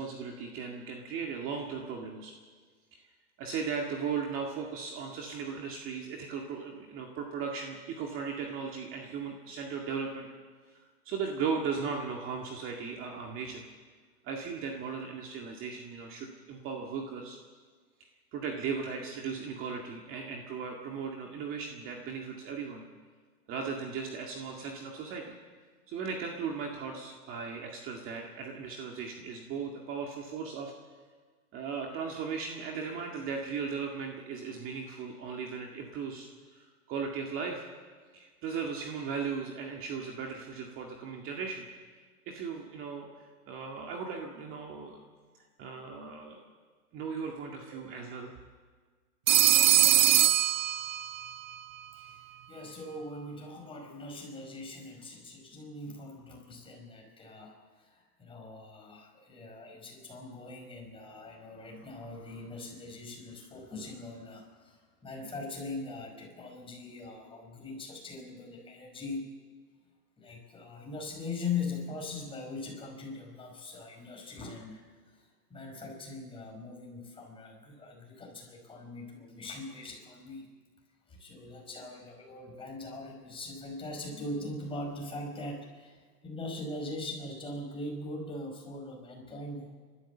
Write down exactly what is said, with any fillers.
responsibility can, can create a long-term problems. I say that the world now focuses on sustainable industries, ethical pro, you know, production, eco-friendly technology, and human-centered development, so that growth does not you know, harm society or, or nature. I feel that modern industrialization you know, should empower workers, protect labor rights, reduce inequality, and, and provide, promote you know, innovation that benefits everyone, rather than just a small section of society. So when I conclude my thoughts, I express that industrialization is both a powerful force of uh, transformation and a reminder that real development is, is meaningful only when it improves quality of life, preserves human values, and ensures a better future for the coming generation. If you, you know, uh, I would like, you know, uh, know your point of view as well. Yeah, so when we talk about industrialization, it's, it's extremely important to understand that uh, you know uh, yeah, it's it's ongoing, and uh, you know right now the industrialization is focusing on uh, manufacturing uh, technology, uh, on green sustainable energy. Like uh, industrialization is the process by which a country develops uh, industries and manufacturing, uh, moving from an agri- agricultural economy to a machine-based economy. So that's how it all pans out, and it's fantastic to think about the fact that industrialization has done a great good uh, for uh, mankind.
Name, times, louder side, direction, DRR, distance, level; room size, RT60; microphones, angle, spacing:
voice 1, 0.0-2.3 2.9-3.0 3.4-10.3 10.7-13.6 14.2-17.4 18.3-22.8 23.5-25.4 25.9-30.7 31.5-37.7 38.1-41.7 42.3-45.0 45.6-46.4 46.9-48.3, right 5 dB, 25° right, 1 dB, 2.0 m, -37 dB
Telephone, 49.3-51.3, right 13 dB, 60° right, 1.1 m, -22 dB
voice 2, 51.9-69.3 70.2-80.4 81.1-89.7, left 3 dB, 10° left, 0 dB, 5.0 m, -41 dB
29.5 x 13.5 x 7.1 m, 1.5 s
hypercardioid pair, 135°, 45 cm